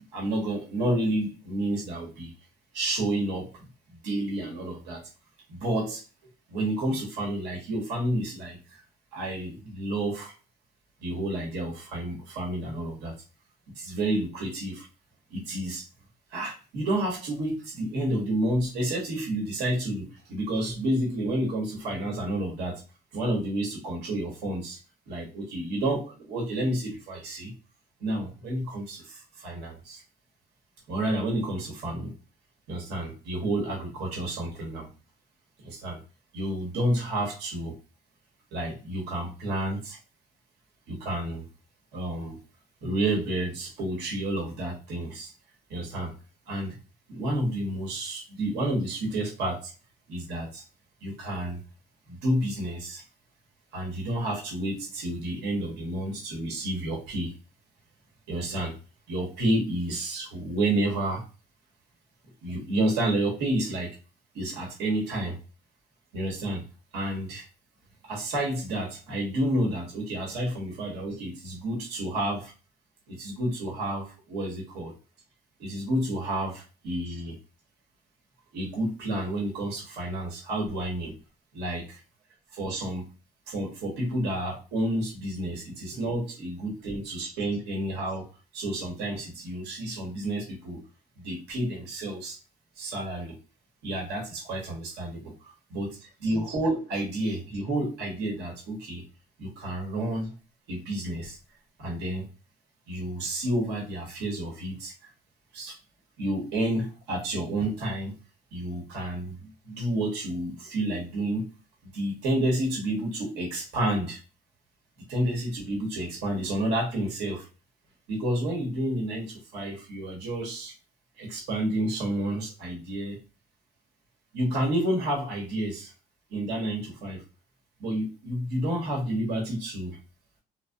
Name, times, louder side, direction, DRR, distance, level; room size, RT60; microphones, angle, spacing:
voice 1, 0.1-2.3 2.7-3.7 4.0-5.1 5.5-6.0 6.5-8.8 9.1-10.3 11.0-13.1 13.7-14.9 15.3-15.8 16.3-22.8 23.1-24.8 25.1-27.5 28.0-30.0 30.9-32.1 32.7-34.9 35.6-36.0 36.3-37.8 38.5-40.0 40.9-41.4 41.9-42.4 42.8-45.3 45.7-46.1 46.5-46.8 47.1-49.7 50.1-50.6 51.0-51.6 52.1-53.0 53.7-57.3 58.3-58.8 59.1-61.2 62.4-64.0 64.3-65.4 66.1-66.6 66.9-67.5 68.0-72.5 73.1-74.9 75.6-77.3 78.5-81.1 81.5-82.0 82.6-83.1 83.5-88.2 88.5-90.8 91.2-92.4 92.8-93.4 93.8-99.0 99.4-100.3 100.7-101.4 101.8-102.2 102.9-104.9 105.5-105.8 106.2-108.1 108.5-111.5 111.9-114.2 115.1-117.5 118.1-120.7 121.2-123.2 124.3-125.9 126.3-127.2 127.8-130.0, right 1 dB, 80° right, -2 dB, 1.0 m, -30 dB
2.6 x 2.1 x 2.3 m, 0.32 s
cardioid pair, 110°, 17 cm